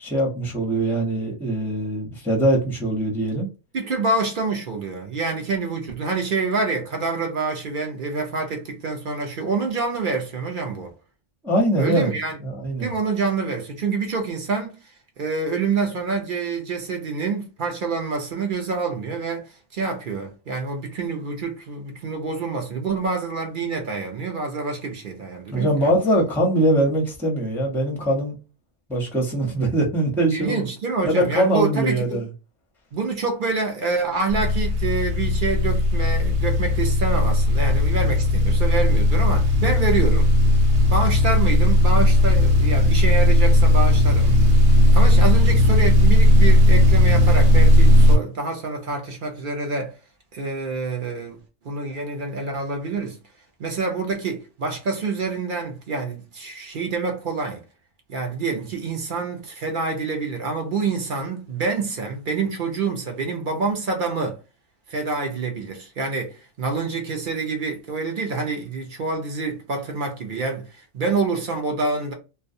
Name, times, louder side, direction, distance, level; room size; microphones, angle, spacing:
voice 1, 0.0-3.5 11.4-12.1 12.4-12.9 25.5-28.4 28.9-30.7 31.0-32.3, right 1 dB, ahead, 0.6 m, -22 dB
voice 2, 3.7-10.9 11.8-12.4 12.8-14.8 15.2-25.9 30.3-32.2 32.9-40.3 40.9-44.4 44.9-50.0 50.3-51.4 51.6-53.2 53.6-57.6 58.1-64.4 64.9-72.1, right 4 dB, 55° right, 0.7 m, -27 dB
sound 1, 34.3-48.2, left 1 dB, 85° right, 1.0 m, -16 dB
2.3 x 2.2 x 2.6 m
omnidirectional pair, 1.2 m